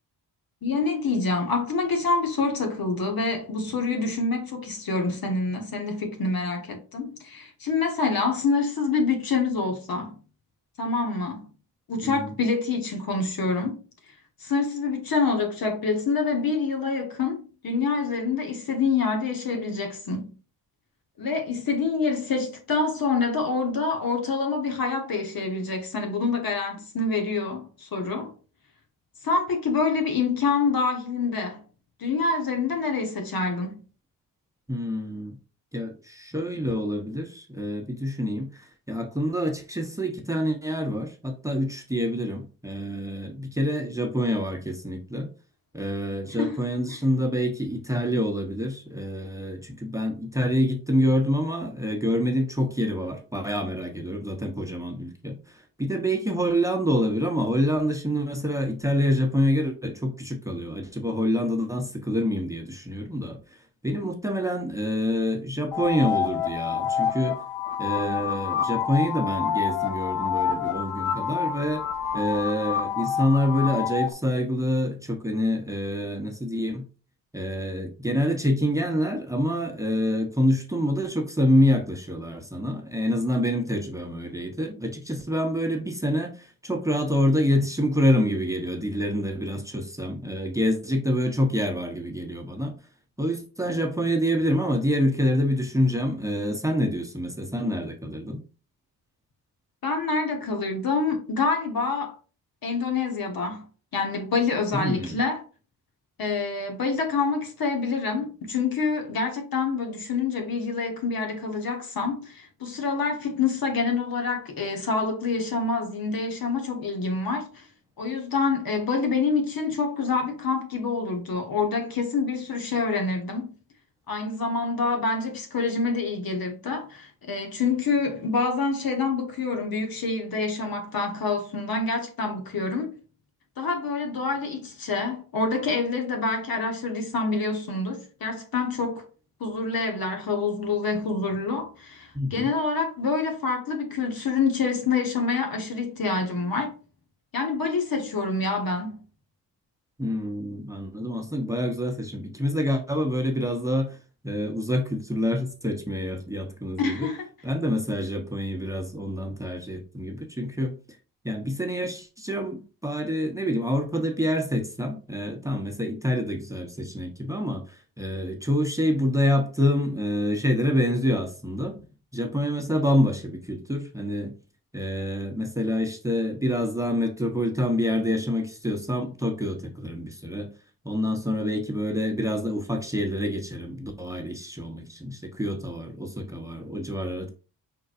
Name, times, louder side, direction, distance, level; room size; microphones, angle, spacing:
voice 1, 0.6-10.2 10.8-11.5 11.9-13.8 14.4-20.3 21.2-28.3 29.2-31.6 32.0-33.8 46.3-46.6 99.8-102.1 102.6-103.7 103.9-105.4 106.2-117.7 118.0-123.5 124.1-132.9 133.6-139.0 139.4-146.7 147.3-149.0 156.8-157.3, left 4 dB, 55° left, 1.2 m, -26 dB
voice 2, 12.0-12.3 34.7-35.4 35.7-45.3 45.7-63.6 63.8-67.4 67.8-71.8 72.1-76.9 77.3-92.7 93.2-98.4 104.7-105.2 142.1-142.5 150.0-154.0 154.2-157.1 157.4-160.8 161.2-171.8 172.1-174.3 174.7-180.5 180.8-187.3, equal, 10° right, 0.9 m, -27 dB
sound 1, 65.7-74.1, left 8 dB, 80° left, 0.6 m, -28 dB
4.5 x 3.9 x 2.5 m
cardioid pair, 60°, 41 cm